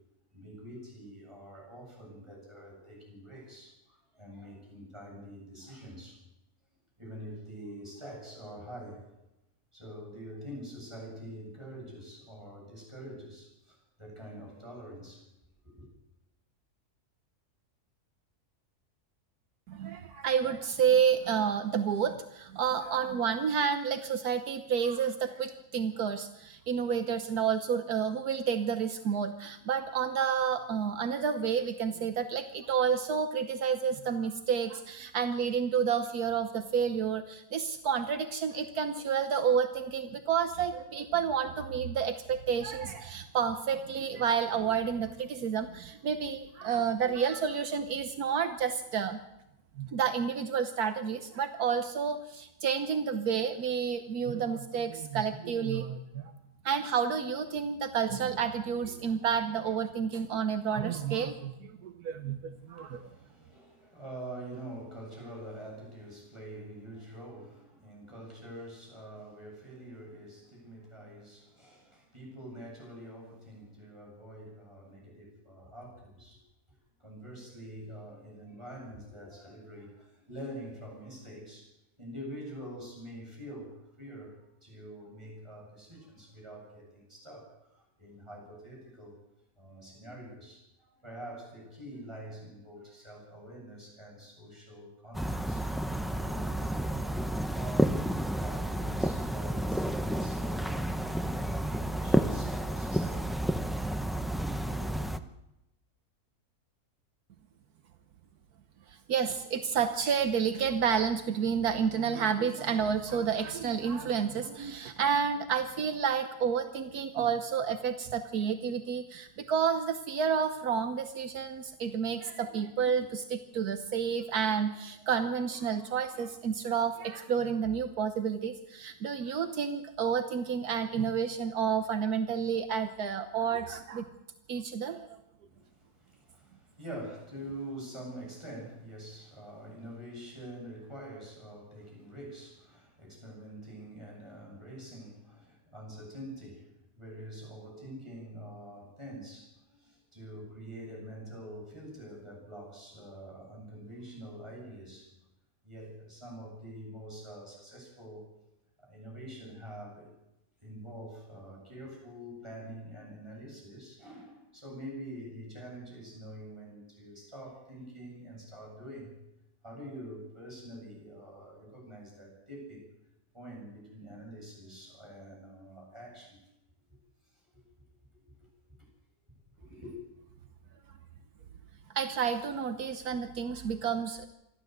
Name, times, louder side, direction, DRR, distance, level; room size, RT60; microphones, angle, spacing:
voice 1, 0.3-6.2 7.0-9.1 9.7-15.3 15.6-15.9 62.7-76.4 77.0-81.7 82.0-89.2 89.6-103.4 104.4-105.1 135.4-146.7 146.9-155.1 155.6-158.3 158.8-160.1 160.6-169.1 169.6-172.9 173.3-176.4 176.9-177.0 177.3-177.4 178.1-178.9 179.6-180.0, right 1 dB, 20° right, -2 dB, 7.9 m, -46 dB
voice 2, 19.7-49.2 49.8-56.3 56.6-63.1 108.9-134.1 134.5-135.1 181.9-184.3, right 7 dB, 80° right, 8 dB, 1.5 m, -30 dB
sound 1, 95.1-105.2, right 1 dB, ahead, 0.4 m, -31 dB
27.0 x 12.5 x 8.0 m, 0.91 s
omnidirectional pair, 1.6 m